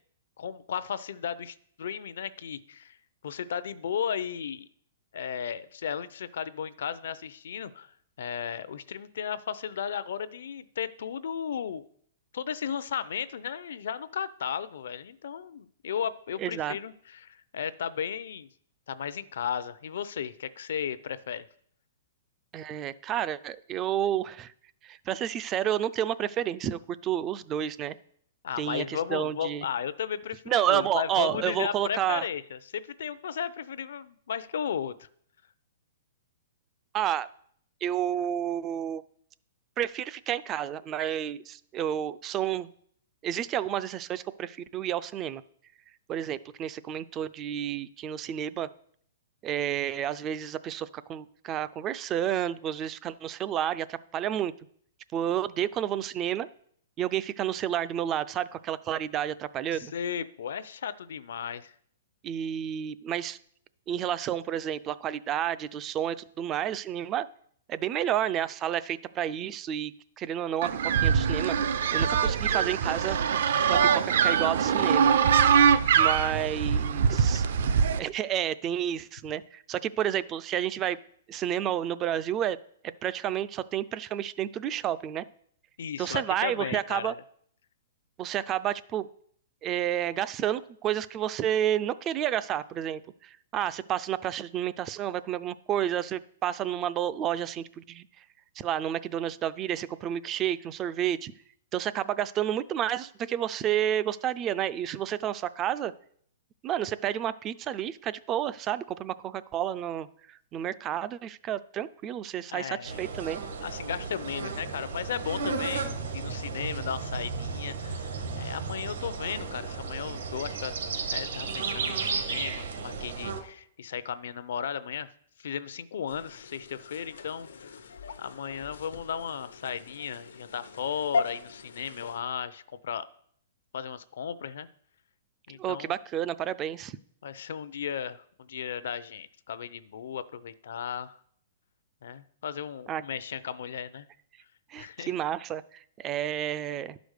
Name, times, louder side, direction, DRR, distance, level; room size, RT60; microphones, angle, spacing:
voice 1, 0.4-3.0 3.2-4.7 5.1-7.9 8.2-11.8 12.3-18.5 18.9-21.5 28.4-35.1 59.7-61.7 76.3-76.5 77.1-77.4 77.7-77.8 85.8-87.2 112.5-113.1 113.6-120.7 121.1-125.1 125.4-127.8 128.2-133.1 133.7-134.7 135.5-135.9 137.2-141.2 142.0-144.1 144.8-145.1, left 8 dB, 70° left, 16 dB, 0.6 m, -35 dB
voice 2, 16.4-16.8 22.5-24.5 24.8-27.9 28.6-29.7 30.5-32.3 36.9-37.3 37.8-39.0 39.8-42.7 43.2-45.4 46.1-48.7 49.4-54.5 55.1-56.5 57.0-59.9 62.2-63.4 63.9-67.3 67.7-71.6 71.9-73.2 73.7-75.2 75.9-77.4 78.0-81.0 81.3-82.6 82.8-85.2 86.0-87.1 88.2-89.1 89.6-98.2 98.6-101.3 101.7-105.9 106.6-113.4 135.6-137.0 142.9-143.0 144.7-147.0, right 10 dB, 20° right, 16 dB, 0.4 m, -30 dB
sound 1, 70.6-78.0, right 7 dB, 60° right, 0.6 m, -23 dB
sound 2, 112.8-123.4, right 4 dB, 80° right, 1.9 m, -34 dB
sound 3, 126.1-132.2, left 4 dB, 90° left, 0.9 m, -37 dB
11.0 x 5.1 x 6.4 m, 0.64 s
hypercardioid pair, 165°, 0 cm